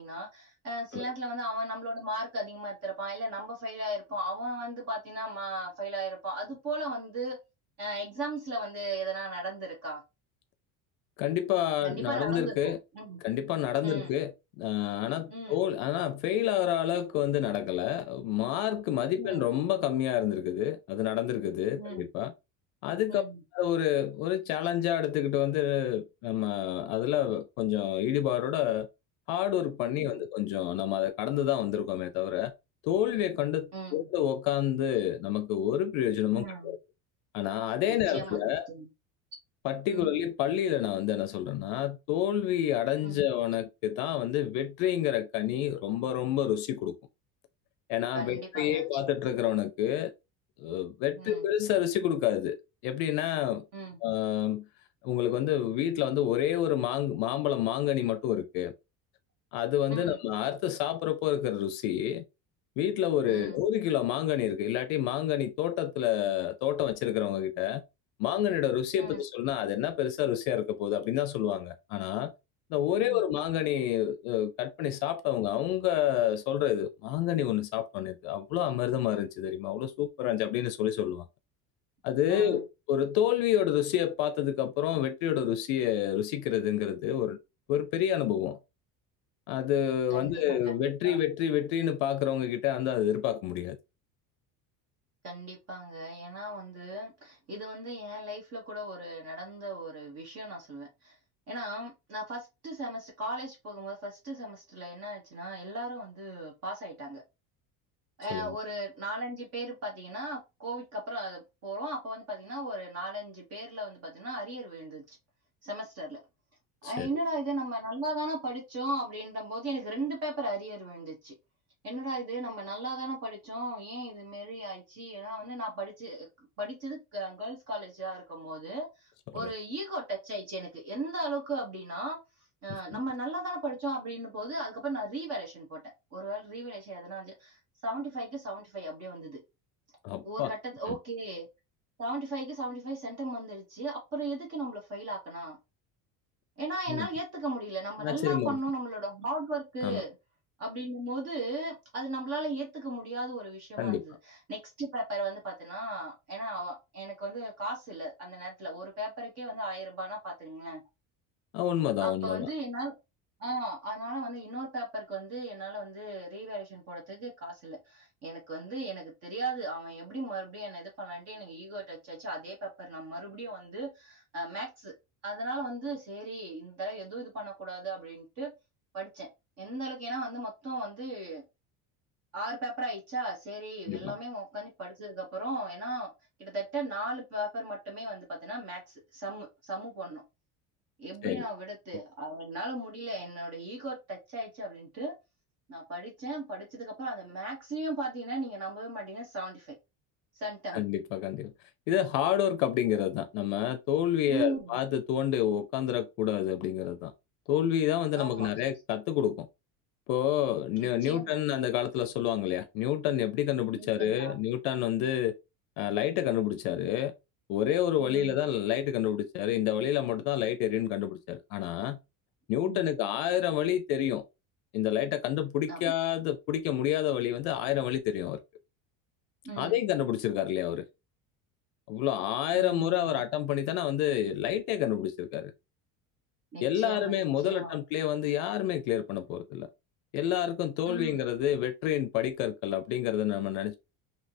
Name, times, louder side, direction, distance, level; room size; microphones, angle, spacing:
voice 1, 0.0-7.4 7.8-10.0 11.8-13.2 13.8-14.1 15.3-15.6 19.2-19.4 21.8-22.1 23.1-23.4 30.0-30.2 33.7-34.1 36.3-36.7 37.9-38.9 39.9-40.1 43.0-43.3 48.1-48.8 51.1-51.5 53.7-54.0 59.9-60.2 63.3-63.6 69.0-69.2 72.9-73.2 82.3-82.6 90.1-91.2 95.2-101.1 101.5-107.2 108.2-115.2 115.6-116.2 116.8-121.3 121.8-126.3 126.6-128.9 129.3-132.2 132.6-135.8 136.1-139.4 140.2-141.5 142.0-145.6 146.6-150.1 150.6-154.1 154.5-160.8 162.0-162.9 163.4-174.9 175.2-178.5 178.9-179.3 179.6-181.4 182.3-186.1 186.4-190.2 191.0-195.1 195.7-199.7 200.4-200.8 204.3-204.8 208.2-208.5 210.8-211.4 213.8-214.3 218.0-218.4 222.6-222.8 225.7-225.9 229.4-229.8 232.5-233.2 236.5-237.8 240.9-241.2, right 1 dB, 40° right, 1.1 m, -37 dB
voice 2, 11.2-12.8 13.2-22.3 22.8-23.2 23.5-28.9 29.3-32.5 32.8-36.8 37.3-38.7 39.6-47.0 47.9-50.1 50.6-52.6 52.8-53.7 54.0-54.7 55.0-58.7 59.5-62.2 62.8-67.8 68.2-72.3 72.7-81.2 82.0-87.4 87.7-88.6 89.5-93.8 108.3-108.5 116.8-117.1 129.3-129.5 132.7-133.0 140.0-140.5 140.8-141.0 146.9-147.1 148.0-148.6 149.8-150.0 153.8-154.0 161.5-162.5 183.9-184.2 191.2-191.4 200.7-201.5 201.9-207.1 207.5-209.5 210.1-215.3 215.8-217.1 217.5-222.0 222.5-224.2 224.7-228.4 229.6-230.8 231.9-235.5 236.6-239.7 240.1-243.7, left 11 dB, 65° left, 0.5 m, -29 dB
3.3 x 2.8 x 2.6 m
cardioid pair, 175°, 40 cm